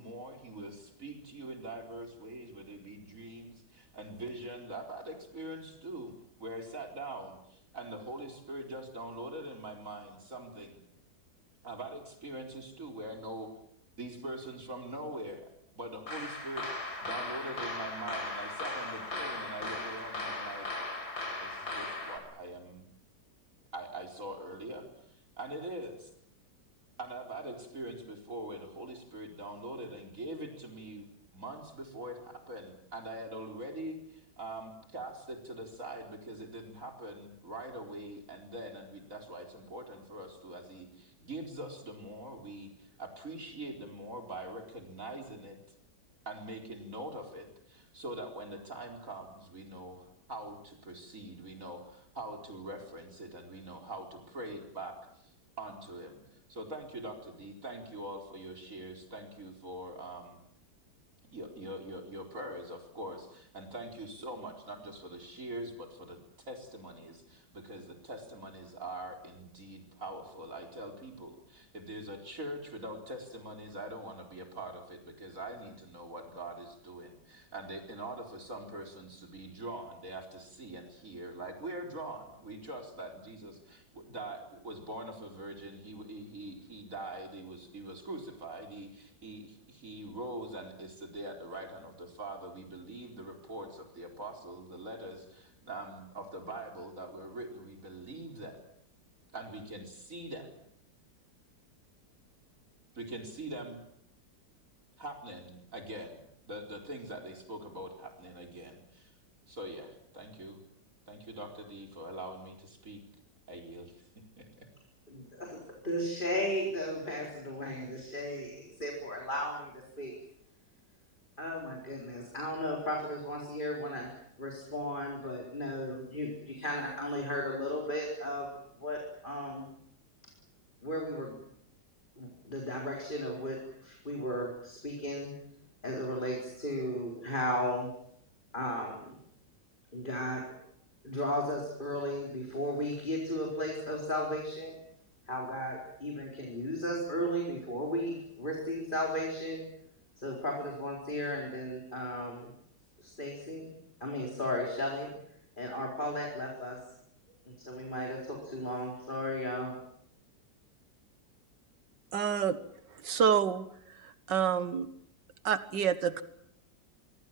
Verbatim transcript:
more. He will speak to you in diverse ways, whether it be dreams and visions. I've had experience too, where I sat down and the Holy Spirit just downloaded in my mind something. I've had experiences too where I know these persons from nowhere, but the Holy Spirit downloaded in my mind. I sat on the plane and I looked around and I'm like, this is what I am, I, I saw earlier. And it is. And I've had experience before where the Holy Spirit downloaded and gave it to me months before it happened. And I had already um, cast it to the side because it didn't happen right away and then. And we, that's why it's important for us to, as He gives us the more, we appreciate the more by recognizing it and making note of it, so that when the time comes, we know how to proceed, we know how to reference it, and we know how to pray it back unto Him. So thank you, Doctor D. Thank you all for your shares. Thank you for um, your, your, your, your prayers, of course. And thank you so much, not just for the shares, but for the testimonies, because the testimonies are indeed powerful. I tell people, if there's a church without testimonies, I don't want to be a part of it, because I need to know what God is doing. And they, in order for some persons to be drawn, they have to see and hear, like we're drawn. We trust that Jesus died, was born of a virgin. He, he, he died. He was, he was crucified. He, he, he rose and is today at the right hand of the Father. We believe the reports of the apostles, the letters um, of the Bible that were written. We believe them, and we can see them. We can see them happening again. The, the things that they spoke about happening again. So yeah, thank you. Thank you, Doctor D, for allowing me to speak. I yield. The shade, though, Pastor Dwayne, the shade, except for allowing me to speak. Oh my goodness. I don't know if Prophetess once a year want to respond, but no, you, you kind of only heard a little bit of what, um, where we were, the direction of what we were speaking as it relates to how um, God draws us early before we get to a place of salvation, how God even can use us early before we receive salvation. So Prophetess Vontier, and then um, Stacy, I mean, sorry, Shelly, and our Paulette left us, and so we might have took too long. Sorry, y'all. Uh, so, um, Uh, yeah, the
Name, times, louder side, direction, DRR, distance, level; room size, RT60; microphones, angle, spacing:
voice 1, 0.0-6.1 6.4-10.8 11.6-13.5 14.0-16.7 17.0-20.7 21.4-22.9 23.7-26.1 27.0-31.1 31.3-45.6 46.3-56.2 56.5-60.4 61.3-66.2 66.5-98.6 99.3-100.6 102.9-103.8 105.0-109.1 109.5-110.6 111.1-113.0 113.5-114.0 114.4-114.7, right 1 dB, 50° right, 3 dB, 4.7 m, -43 dB
sound 1, 16.1-22.2, left 2 dB, 60° left, 5.7 m, -38 dB
voice 2, 115.1-120.2 121.4-124.1 124.4-128.5 128.7-129.7 130.8-131.4 132.2-135.3 135.8-137.9 138.5-139.2 139.9-140.6 141.0-144.8 145.3-149.7 150.2-152.5 153.0-153.7 154.0-155.1 155.6-156.8 157.5-159.8, equal, 25° left, 0 dB, 4.6 m, -35 dB
voice 3, 162.1-162.6 163.0-163.7 164.0-164.9 165.4-166.2, right 8 dB, 85° right, 12 dB, 2.1 m, -28 dB
25.0 x 24.5 x 7.6 m, 0.71 s
omnidirectional pair, 1.9 m